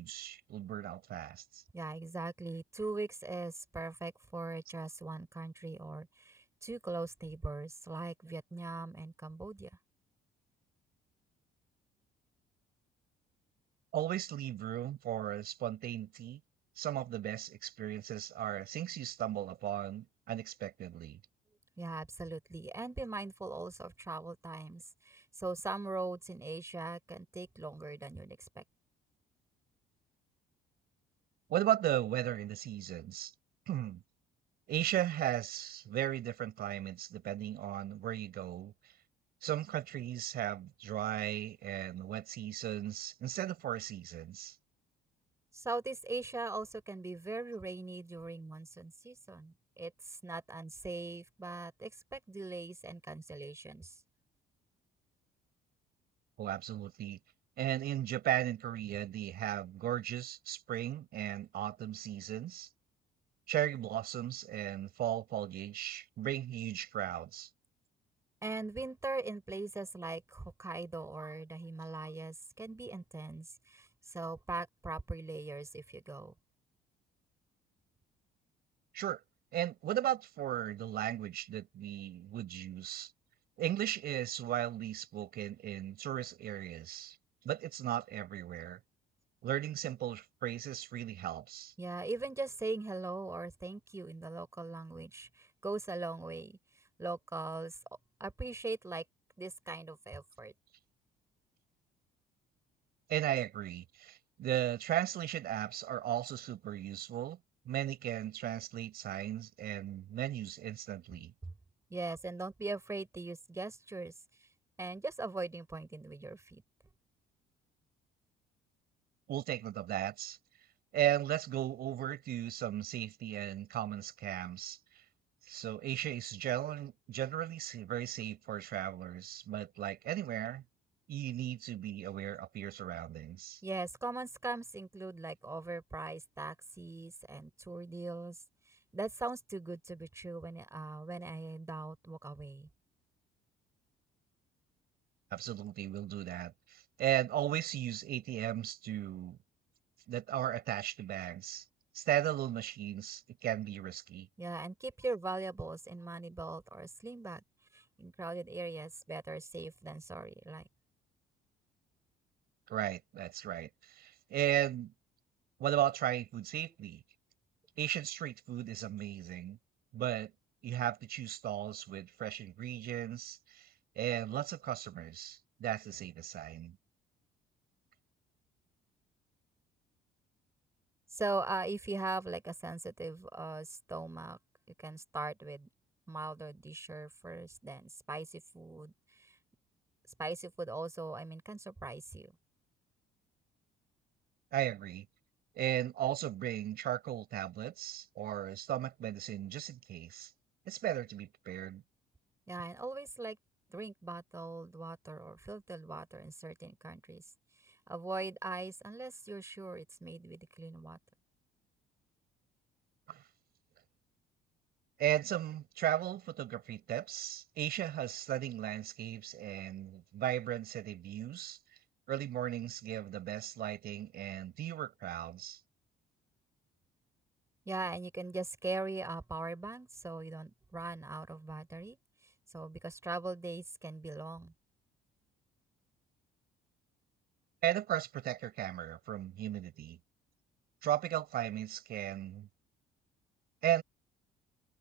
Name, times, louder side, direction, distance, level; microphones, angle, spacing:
voice 1, 0.0-1.6 13.9-16.4 16.8-21.2 31.5-33.3 33.7-34.0 34.7-38.7 39.4-44.6 56.4-57.2 57.6-62.7 63.5-67.5 78.9-79.2 79.5-83.1 83.6-87.2 87.4-88.8 89.4-91.7 103.1-107.4 107.7-111.3 119.3-120.4 120.9-124.8 125.4-130.6 131.1-133.6 145.3-149.4 150.1-151.6 151.9-154.3 162.7-164.9 165.6-167.0 167.8-169.6 169.9-170.3 170.6-173.7 174.0-176.8 194.5-195.1 195.5-200.3 200.7-201.8 213.1-213.2 215.0-221.6 222.1-225.6 237.6-240.0 240.8-242.5 243.6-243.8, right 12 dB, 65° right, 7.9 m, -36 dB
voice 2, 1.7-9.7 21.8-28.6 45.5-54.0 68.4-76.3 91.8-96.6 97.0-97.8 98.2-99.0 99.4-100.5 111.9-114.1 114.4-114.5 114.8-116.6 133.6-138.4 138.7-142.7 154.4-157.4 157.7-160.7 181.1-184.4 184.8-185.7 186.1-189.4 190.2-192.3 202.5-203.4 203.7-207.2 207.6-211.0 227.7-232.0 232.5-234.5, right 3 dB, 15° right, 4.5 m, -41 dB
cardioid pair, 110°, 17 cm